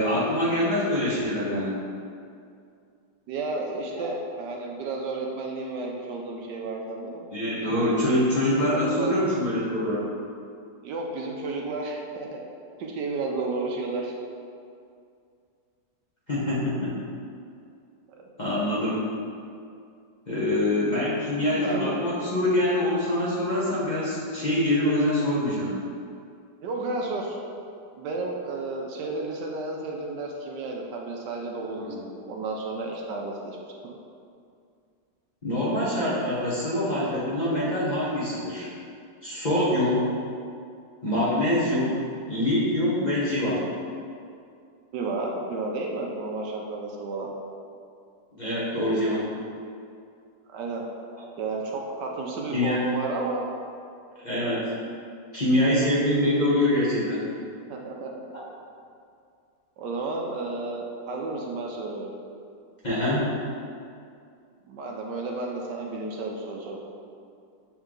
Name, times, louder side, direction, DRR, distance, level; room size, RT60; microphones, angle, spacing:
voice 1, 0.0-1.7 3.9-4.1 7.3-10.0 16.3-16.9 18.4-19.1 20.3-25.7 31.8-32.0 35.4-38.7 39.2-40.0 41.0-42.0 42.3-43.7 48.4-49.3 52.5-52.8 54.2-54.6 55.3-57.3 62.8-63.3, left 1 dB, 30° left, -9 dB, 1.0 m, -25 dB
voice 2, 3.3-7.3 8.7-9.2 10.8-12.4 12.8-14.1 18.2-18.3 21.4-22.2 26.6-27.4 28.0-33.6 33.8-33.9 39.9-40.1 44.9-47.3 50.5-50.8 51.4-53.5 57.7-58.1 59.8-62.1 64.6-66.8, right 3 dB, 75° right, 0 dB, 1.3 m, -32 dB
7.2 x 3.5 x 3.7 m, 2.4 s
omnidirectional pair, 1.9 m